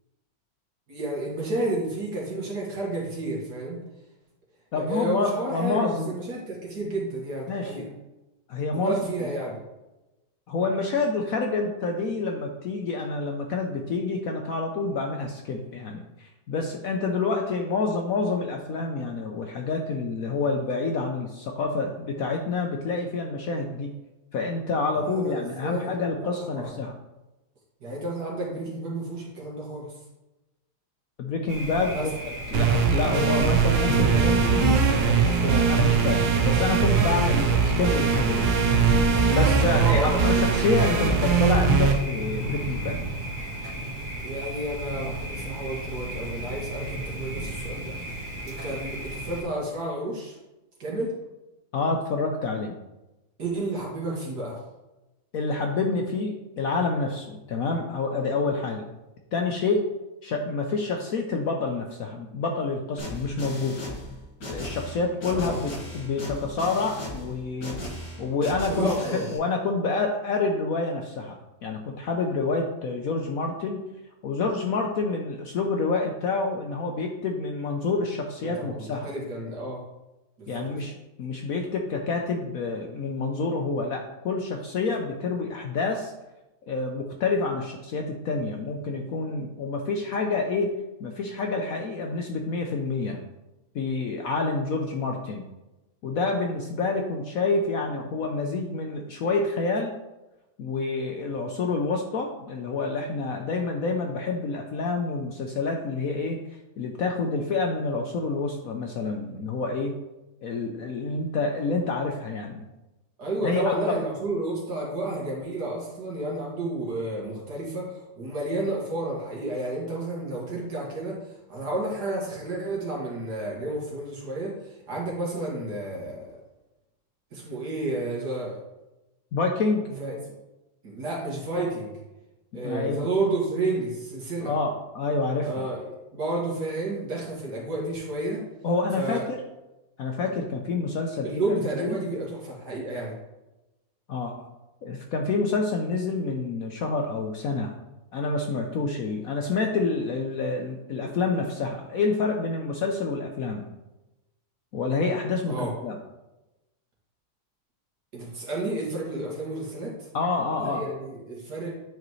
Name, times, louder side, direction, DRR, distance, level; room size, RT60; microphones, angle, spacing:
voice 1, 0.9-3.8 4.7-7.8 8.7-9.6 25.0-25.9 26.2-26.7 27.8-29.9 31.9-32.1 39.7-40.3 44.2-48.1 48.4-50.4 50.8-51.1 53.4-54.6 65.3-65.6 68.7-69.3 78.4-79.8 80.4-80.6 113.2-121.2 121.5-126.3 127.3-128.6 129.9-130.2 130.8-131.9 132.5-134.5 135.5-138.4 138.9-139.3 141.2-143.1 155.5-155.7 158.1-160.1 160.6-161.7, right 2 dB, 60° right, -4 dB, 2.4 m, -31 dB
voice 2, 4.7-6.1 7.5-7.9 8.5-9.0 10.5-23.9 24.3-26.9 31.2-32.1 32.5-38.5 39.2-43.0 51.7-52.8 55.3-58.9 59.3-59.9 60.2-63.8 64.5-67.8 68.2-71.4 71.6-73.8 74.2-79.1 80.5-86.1 86.7-90.7 91.0-93.2 93.7-95.5 96.0-99.9 100.6-106.4 106.8-109.9 110.4-112.6 113.4-114.0 129.3-129.9 132.6-133.1 134.4-135.6 138.6-139.4 140.0-141.3 141.8-142.0 144.1-144.4 144.8-147.7 148.1-153.7 154.7-156.0 160.1-160.9, left 3 dB, 65° left, 3 dB, 0.9 m, -28 dB
Thunder, 31.5-49.4, right 1 dB, 30° right, 1.6 m, -32 dB
sound 1, 32.5-41.9, right 5 dB, 85° right, 1.7 m, -21 dB
sound 2, 63.0-69.4, left 1 dB, 85° left, 3.1 m, -37 dB
9.2 x 5.1 x 3.1 m, 1.0 s
omnidirectional pair, 2.0 m